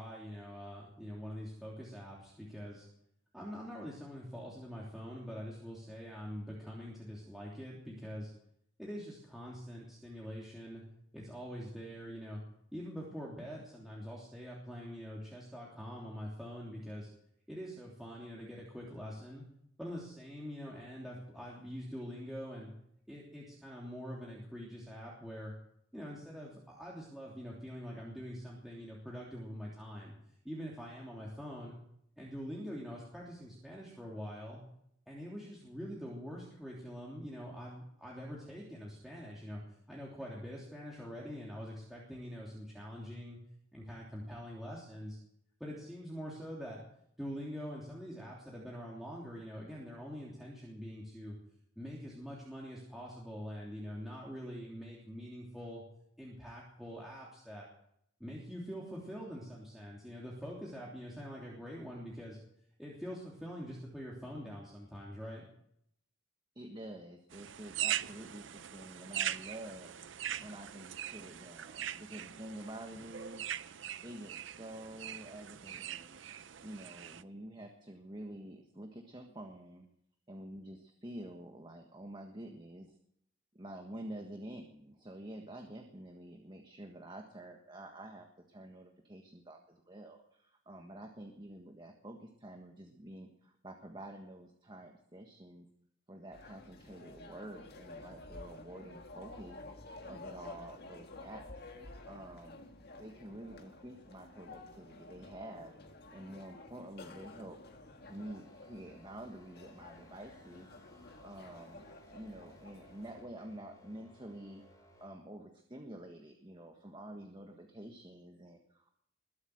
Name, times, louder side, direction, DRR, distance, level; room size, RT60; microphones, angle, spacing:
voice 1, 0.0-2.9 3.3-8.3 8.8-10.8 11.1-12.4 12.7-17.1 17.5-19.4 19.8-22.7 23.1-25.5 25.9-30.1 30.4-31.8 32.2-34.6 35.1-39.6 39.9-43.4 43.7-45.2 45.6-46.8 47.2-51.4 51.7-55.8 56.2-57.7 58.2-62.4 62.8-65.4, equal, ahead, -5 dB, 3.1 m, -44 dB
voice 2, 66.5-69.9 70.4-73.4 74.0-76.2 76.6-79.9 80.3-83.0 83.5-95.7 96.1-99.6 99.9-101.4 102.1-102.7 103.0-105.7 106.1-107.6 108.1-110.7 111.2-111.8 112.1-114.6 115.0-118.9, right 1 dB, 25° right, 3 dB, 1.5 m, -48 dB
sound 1, 67.3-77.2, right 11 dB, 65° right, 0.6 m, -41 dB
sound 2, 96.3-113.2, left 2 dB, 55° left, 1.8 m, -52 dB
sound 3, 108.0-115.1, equal, 15° left, 4.1 m, -62 dB
21.5 x 8.4 x 7.9 m, 0.72 s
head